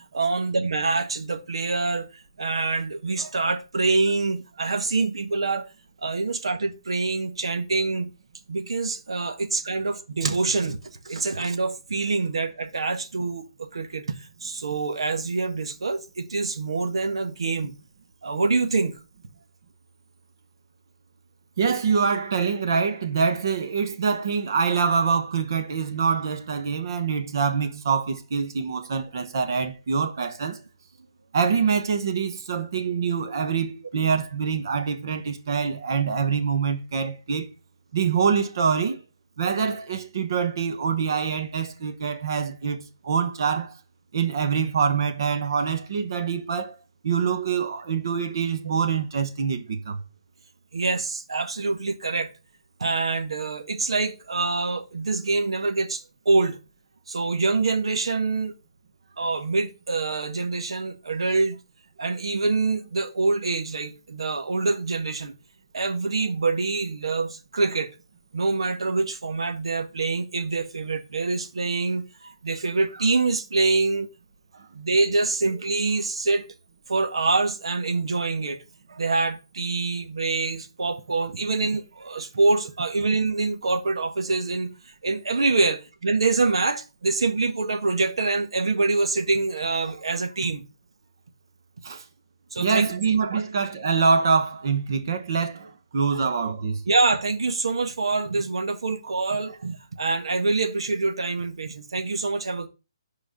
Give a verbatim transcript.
on the match, the player, and we start praying. I have seen people are, uh, you know, started praying, chanting, because uh, it's kind of devotion. It's a kind of feeling that attached to a cricket. So as we have discussed, it is more than a game. Uh, what do you think? Yes, you are telling right. That's a, it's the thing I love about cricket is not just a game and it's a mix of skills, emotion, pressure and pure passions. Every match is reach something new. Every players bring a different style and every moment can click the whole story. Whether it's T twenty, O D I and Test cricket has its own charm in every format and honestly the deeper you look into it is more interesting it becomes. Yes, absolutely correct. And uh, it's like uh, this game never gets old. So young generation, uh, mid uh, generation, adult, and even the old age, like the older generation, everybody loves cricket. No matter which format they are playing, if their favorite player is playing, their favorite team is playing, they just simply sit for hours and enjoying it. They had tea breaks, popcorn, even in uh, sports, uh, even in, in corporate offices, in in everywhere. When there's a match, they simply put a projector and everybody was sitting uh, as a team. So thank Yes, you we so have much. discussed a lot of in cricket. Let's close about this. Yeah, thank you so much for this wonderful call, and I really appreciate your time and patience. Thank you so much. Have a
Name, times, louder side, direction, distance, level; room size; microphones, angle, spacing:
voice 1, 0.1-5.7 6.0-8.1 8.5-10.8 11.0-17.7 18.2-18.9 50.7-52.3 52.8-56.6 57.1-58.5 59.2-61.6 62.0-65.3 65.7-67.9 68.3-74.1 74.7-76.5 76.9-78.6 78.9-90.6 92.5-92.9 93.3-93.4 96.1-96.2 96.9-102.7, right 3 dB, 85° right, 1.6 m, -25 dB
voice 2, 21.6-30.6 31.3-37.5 37.9-39.0 39.4-43.7 44.1-46.7 47.0-50.0 74.5-74.7 91.8-92.0 92.6-96.8, right 6 dB, 45° right, 1.0 m, -25 dB
6.0 x 4.9 x 6.6 m
hypercardioid pair, 170°, 3 cm